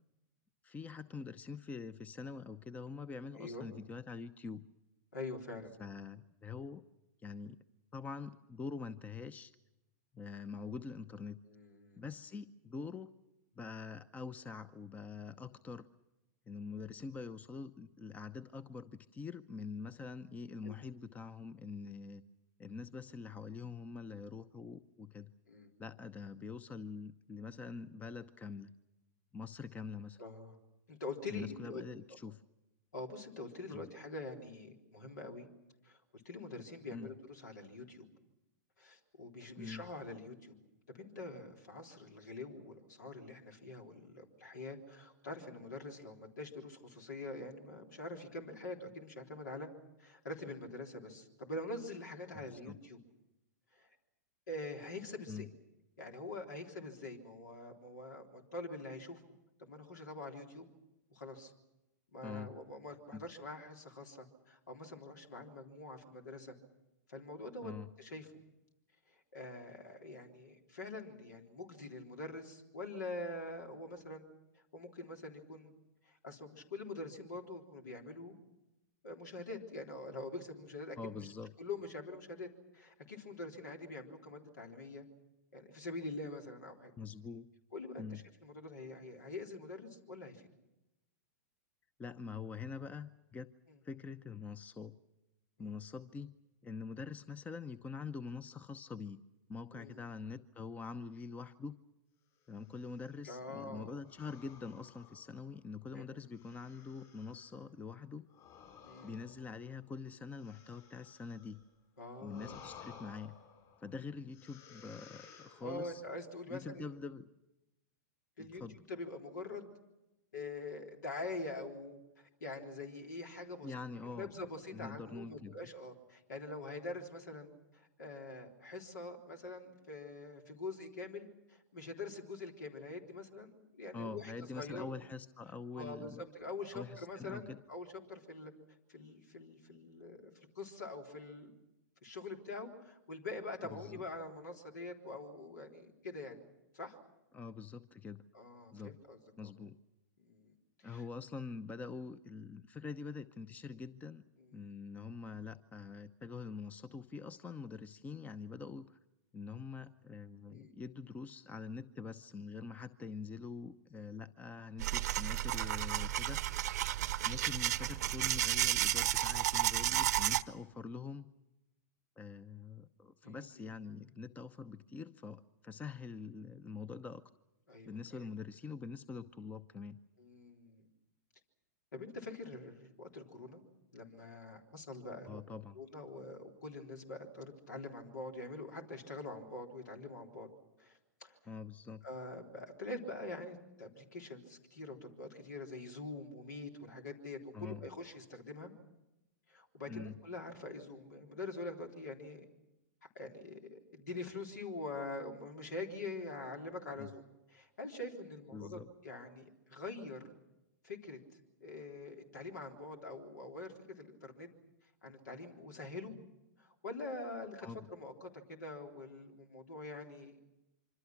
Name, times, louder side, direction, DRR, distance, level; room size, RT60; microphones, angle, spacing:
voice 1, 0.6-4.7 5.8-6.8 7.2-7.6 7.9-9.5 10.1-11.4 12.0-13.1 13.6-15.9 16.5-22.2 22.6-25.3 25.8-28.7 29.3-30.2 31.3-32.4 33.7-33.8 36.9-37.1 39.6-39.9 52.3-52.8 55.3-55.5 62.2-62.5 63.1-63.2 67.6-67.9 81.0-81.5 86.9-87.5 88.0-88.2 92.0-93.5 93.8-95.0 95.6-96.3 96.6-99.2 99.5-101.7 102.5-108.3 109.0-111.6 112.2-113.4 113.8-116.0 116.5-117.3 118.4-118.8 123.6-124.3 124.7-125.6 133.9-136.3 136.7-137.6 143.6-144.0 147.3-148.2 148.7-149.0 149.4-149.8 150.8-154.2 154.5-159.0 159.3-166.4 167.2-171.3 172.2-177.2 177.9-180.0 185.3-185.8 191.5-192.1 197.5-197.8 199.9-200.2 207.0-207.1 208.5-208.9 217.6-217.9, left 5 dB, 15° left, 14 dB, 0.8 m, -45 dB
voice 2, 3.3-3.7 5.1-5.7 11.5-12.1 20.6-20.7 25.5-25.7 30.2-30.6 30.9-31.8 32.9-35.5 35.8-36.0 36.2-38.1 38.8-40.5 40.9-49.7 50.0-53.0 53.7-53.9 54.5-55.5 56.0-59.2 59.6-60.7 61.1-61.5 62.1-66.6 67.1-67.7 68.0-68.3 69.1-74.2 74.7-75.7 76.1-78.4 79.0-81.3 81.6-85.1 85.5-86.9 87.7-90.5 93.7-93.8 95.6-95.7 99.7-100.0 103.2-103.9 106.0-106.1 108.8-109.1 112.0-112.6 115.6-116.9 118.4-118.6 118.9-119.7 120.3-123.7 124.0-134.9 135.7-138.5 138.9-141.5 142.0-146.4 146.7-147.0 148.3-149.5 150.2-150.6 150.8-151.0 154.4-154.6 160.4-160.8 164.0-164.1 173.2-173.7 177.7-178.2 180.2-180.9 181.9-183.6 183.9-185.4 185.8-190.5 190.8-191.4 192.0-198.7 199.5-202.5 203.2-207.2 207.5-210.3 210.8-211.2 211.6-214.5 215.0-216.1 216.6-220.4, left 2 dB, 80° left, 2 dB, 3.7 m, -45 dB
sound 1, 102.4-103.1 104.0-105.7 106.3-107.6 108.3-111.7 112.2-113.9 114.3-116.0, left 6 dB, 40° left, 7.7 m, -57 dB
sound 2, 164.8-170.4, right 13 dB, 65° right, 0.8 m, -32 dB
25.5 x 25.0 x 6.0 m, 0.94 s
hypercardioid pair, 110°, 10 cm